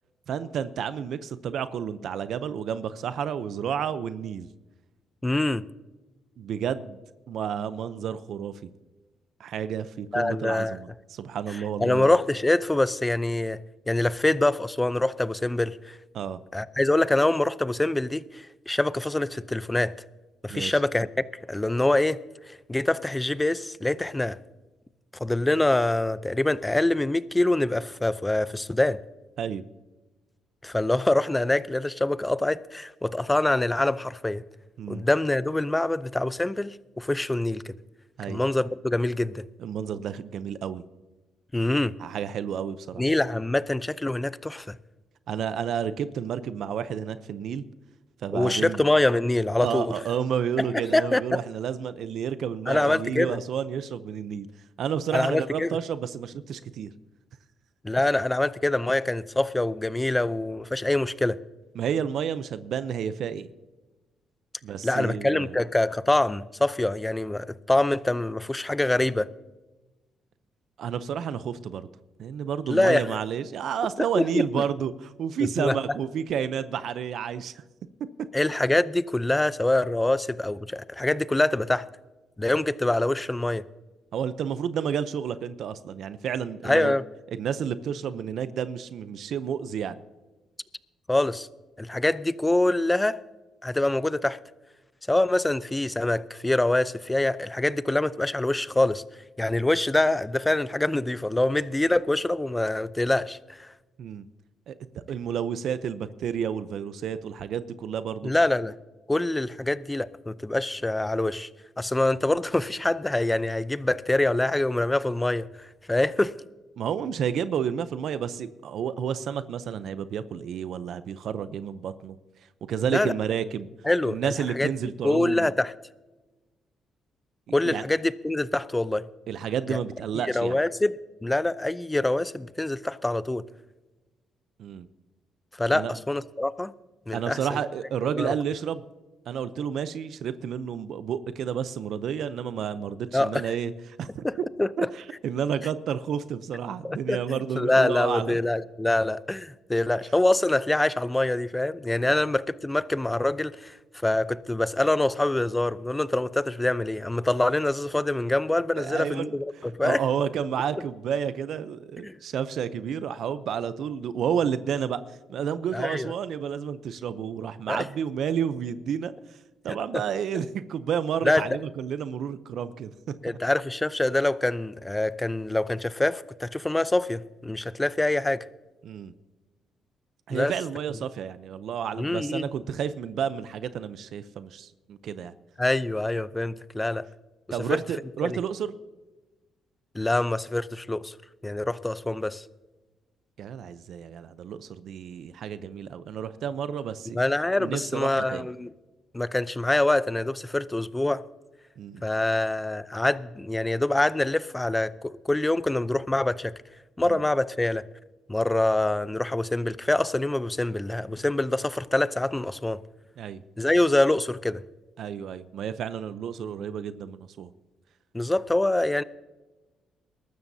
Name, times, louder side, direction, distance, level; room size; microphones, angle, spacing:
voice 1, 0.3-4.5 6.4-7.0 7.3-8.7 9.4-12.1 16.1-16.4 20.5-20.8 29.4-29.6 34.8-35.0 38.2-38.4 39.6-40.8 42.0-43.0 45.3-47.6 48.2-48.8 49.6-54.5 54.8-56.9 61.8-63.5 64.6-65.5 70.8-71.9 72.2-77.5 84.1-87.0 87.3-90.0 104.0-104.3 104.7-104.8 105.1-108.3 116.8-122.2 122.7-123.7 124.0-125.5 127.5-127.8 129.3-130.6 134.6-134.9 135.7-136.0 137.1-138.8 139.3-144.2 144.8-148.4 158.8-159.4 159.8-169.1 169.6-172.9 173.3-173.4 178.8-179.1 180.3-185.3 187.5-188.7 193.4-197.2 197.6-198.5 201.8-202.0 207.0-207.2 213.2-213.4 215.0-217.5, right 8 dB, 70° right, 0.6 m, -31 dB
voice 2, 5.2-5.6 10.1-10.8 11.8-13.6 13.9-16.0 16.5-19.9 20.4-21.1 21.5-22.2 22.7-24.4 25.2-29.0 30.6-34.4 34.9-37.7 38.3-39.4 41.5-41.9 43.0-44.8 48.3-49.9 50.9-51.4 52.7-53.4 55.1-55.8 57.8-61.4 64.8-69.3 72.7-73.1 74.0-74.6 75.4-75.8 78.3-81.8 82.4-83.6 86.6-87.0 91.1-91.5 91.8-93.2 93.6-94.4 95.1-99.0 99.4-103.7 108.2-108.7 109.1-111.5 111.8-116.3 122.9-123.1 123.8-124.7 125.0-125.7 127.5-129.0 129.7-129.8 130.3-130.9 131.2-133.4 135.6-136.7 137.1-137.6 138.0-138.3 143.1-143.5 144.2-144.9 146.8-153.7 154.0-160.0 162.0-162.2 165.7-166.1 167.7-167.9 171.2-171.4 173.2-178.4 180.3-180.5 182.0-182.5 185.6-187.1 187.7-187.8 188.2-188.4 189.9-191.1 191.4-192.4 197.1-198.7 199.1-201.2 202.0-206.6 207.0-207.8 208.3-212.8 213.6-214.6 218.1-219.0, left 2 dB, 15° left, 0.6 m, -25 dB
22.0 x 12.5 x 2.8 m
cardioid pair, 90°, 0 cm